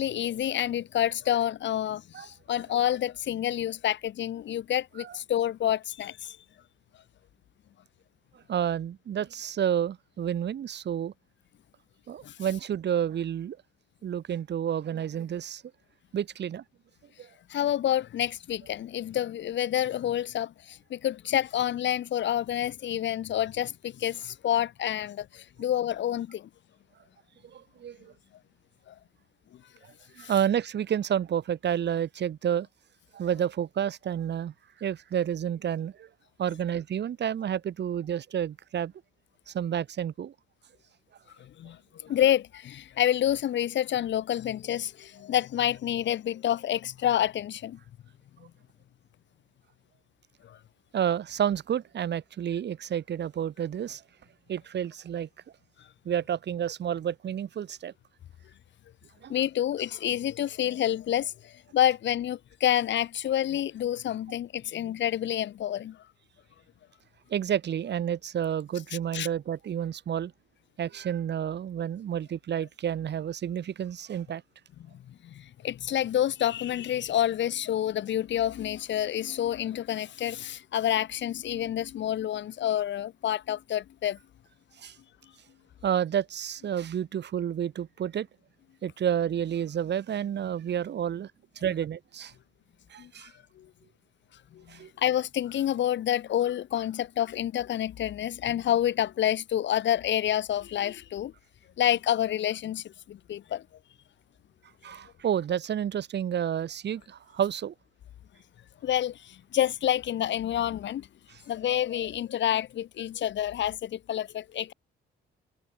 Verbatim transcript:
easy, and it cuts down uh, on all that single use packaging you get with store bought snacks. Uh, that's a win-win. So, uh, when should uh, we l- look into organizing this beach cleanup? How about next weekend? If the w- weather holds up, we could check online for organized events or just pick a spot and do our own thing. Uh, next weekend sound perfect. I'll uh, check the weather forecast, and uh, if there isn't an organized event, I'm happy to just uh, grab some bags and go. Great. I will do some research on local benches that might need a bit of extra attention. Uh, sounds good. I'm actually excited about uh, this. It feels like we are talking a small but meaningful step. Me too. It's easy to feel helpless, but when you can actually do something, it's incredibly empowering. Exactly, and it's a good reminder that even small action, uh, when multiplied, can have a significant impact. It's like those documentaries always show the beauty of nature is so interconnected. Our actions, even the small ones, are uh, part of that web. Uh, that's a beautiful way to put it. It uh, really is a web, and uh, we are all thread in it. I was thinking about that whole concept of interconnectedness and how it applies to other areas of life too, like our relationships with people. Oh, that's an interesting uh, Sieg. How so? Well, just like in the environment, the way we interact with each other has a ripple effect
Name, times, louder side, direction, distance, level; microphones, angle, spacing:
voice 1, 0.0-6.4 12.2-12.3 17.5-26.5 28.9-29.0 30.2-30.3 41.4-47.8 50.4-50.6 59.3-66.0 69.1-69.3 75.1-84.2 93.0-93.3 93.6-93.7 94.5-94.6 95.0-101.3 101.8-103.6 108.8-111.1 111.5-114.7, left 11 dB, 65° left, 1.5 m, -28 dB
voice 2, 8.5-11.1 12.1-13.6 14.0-15.6 16.1-16.6 17.2-17.3 27.4-28.1 30.1-32.7 33.1-34.5 34.8-36.1 36.4-38.9 39.5-40.3 50.9-54.0 54.5-55.3 56.0-57.9 59.2-59.3 67.3-70.3 70.8-74.4 84.8-84.9 85.8-88.3 88.8-91.3 91.6-92.3 92.9-93.3 94.7-94.9 104.8-107.7, right 9 dB, 60° right, 3.0 m, -30 dB
cardioid pair, 90°, 20 cm